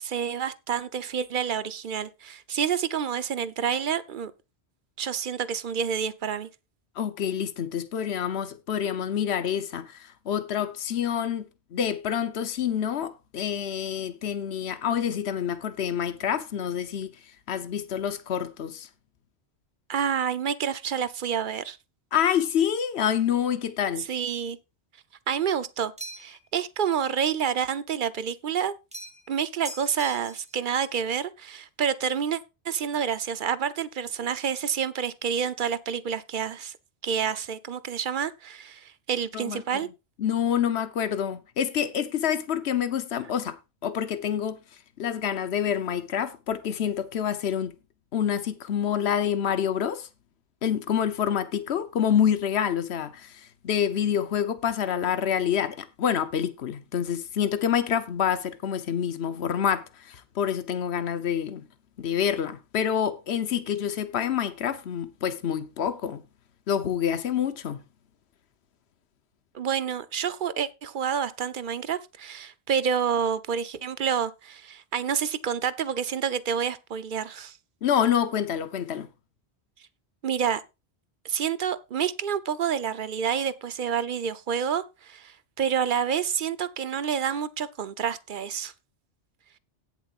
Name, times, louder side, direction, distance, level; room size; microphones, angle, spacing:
voice 1, 0.0-4.3 5.0-6.5 19.9-21.8 24.1-24.6 25.3-25.9 26.2-28.7 29.3-32.4 32.6-36.8 37.0-39.9 69.5-77.6 80.2-80.6 81.2-88.7, right 7 dB, 50° right, 0.8 m, -28 dB
voice 2, 7.0-11.4 11.7-17.1 17.5-18.9 22.1-24.0 39.3-39.8 40.2-44.6 45.0-47.8 48.1-50.1 50.6-61.7 62.0-66.2 66.7-67.8 77.8-79.1, left 9 dB, 70° left, 1.2 m, -27 dB
sound 1, 26.0-26.5 28.9-29.3 29.6-30.6, right 2 dB, 5° right, 1.7 m, -41 dB
17.5 x 7.3 x 2.5 m
omnidirectional pair, 1.1 m